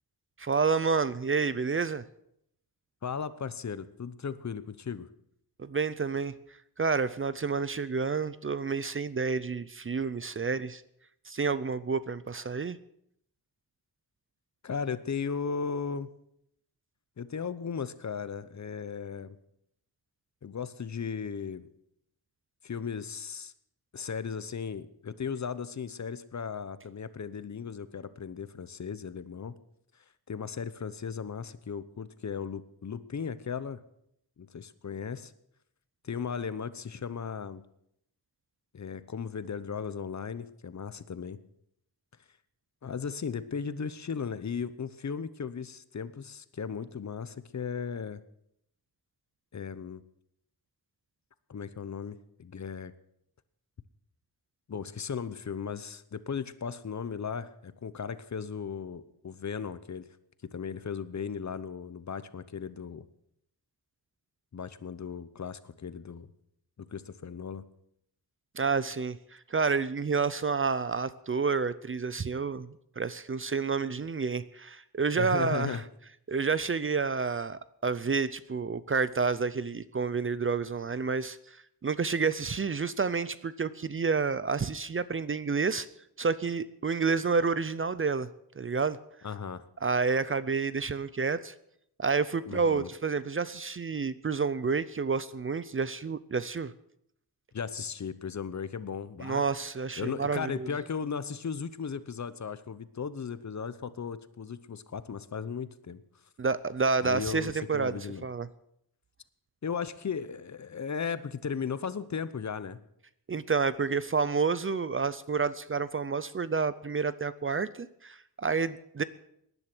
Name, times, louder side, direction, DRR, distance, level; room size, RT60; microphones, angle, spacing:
voice 1, 0.4-2.0 5.6-6.3 6.8-10.8 11.3-12.8 68.6-75.8 76.3-81.4 81.8-85.9 86.2-88.3 88.6-89.0 89.8-91.5 92.0-96.7 99.2-100.7 106.4-108.5 113.3-119.0, right 5 dB, 35° right, 16 dB, 0.5 m, -29 dB
voice 2, 3.0-5.1 14.6-16.1 17.2-19.4 20.4-21.7 22.6-23.5 23.9-29.5 30.3-33.8 34.4-35.3 36.0-37.6 38.7-41.4 42.8-48.2 49.5-50.0 51.5-52.9 54.7-60.1 60.5-63.1 64.5-66.3 66.9-67.6 75.1-75.8 89.2-89.6 92.5-92.9 97.5-99.5 100.0-106.0 107.0-108.2 109.6-112.8, left 6 dB, 45° left, 14 dB, 0.8 m, -36 dB
18.5 x 11.0 x 6.1 m, 0.74 s
wide cardioid pair, 140°, 38 cm